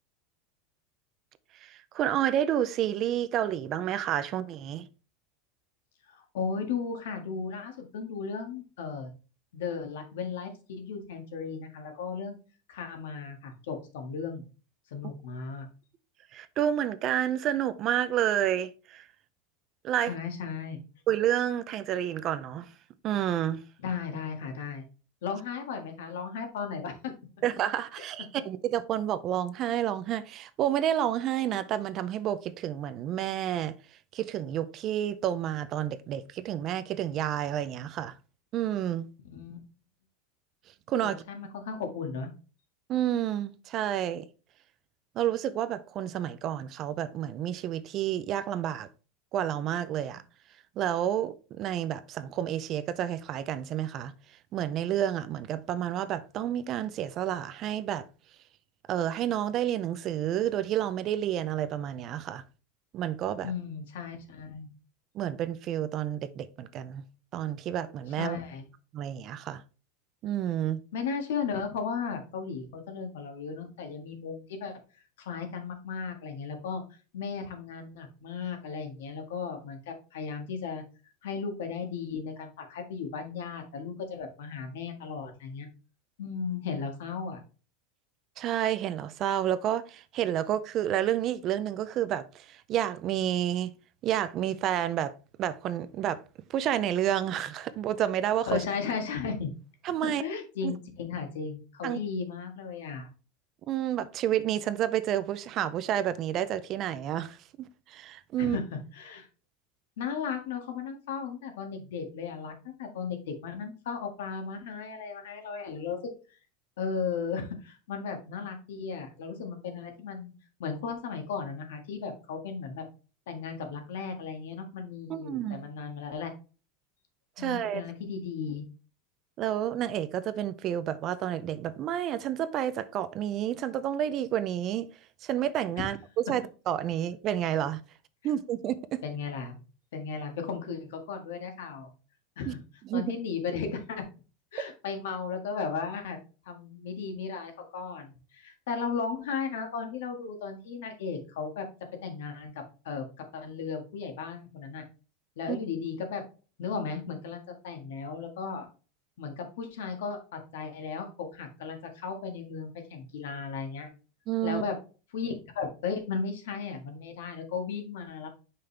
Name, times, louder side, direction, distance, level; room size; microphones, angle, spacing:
voice 1, 1.6-4.9 15.0-15.1 16.3-19.1 19.8-20.1 21.1-22.7 23.0-23.6 27.4-33.7 34.1-38.1 38.5-39.1 40.9-41.2 42.9-44.3 45.2-48.9 49.3-50.2 50.8-54.1 54.5-58.0 58.9-62.4 62.9-63.5 65.1-67.0 67.3-68.4 68.9-69.6 70.2-70.8 88.4-93.7 94.0-95.1 95.4-96.2 96.5-98.7 99.8-100.2 100.6-100.8 101.8-102.0 103.7-108.6 125.1-125.7 127.4-127.8 129.4-134.9 135.2-137.8 138.2-139.0 142.5-142.6 142.8-143.1 155.5-155.6 164.3-164.6, right 11 dB, 30° right, 0.4 m, -30 dB
voice 2, 6.1-9.1 9.5-12.4 12.7-14.4 14.9-15.7 20.1-20.8 23.8-24.9 25.2-27.1 39.3-39.6 41.0-42.3 63.4-64.7 68.2-68.6 70.9-74.7 75.2-76.8 77.1-80.8 81.2-85.7 86.2-87.4 98.5-99.5 100.0-103.1 108.4-108.6 109.0-109.3 110.0-116.1 116.8-120.3 120.6-122.8 123.3-126.3 127.4-128.6 135.8-135.9 139.0-139.6 139.9-141.9 142.4-142.6 142.9-144.0 144.5-146.2 146.4-151.6 152.0-153.1 153.3-154.8 155.4-156.2 156.6-158.7 159.2-163.9 164.4-164.8 165.1-168.3, left 5 dB, 90° left, 1.7 m, -35 dB
5.6 x 5.2 x 3.3 m
supercardioid pair, 175°, 0 cm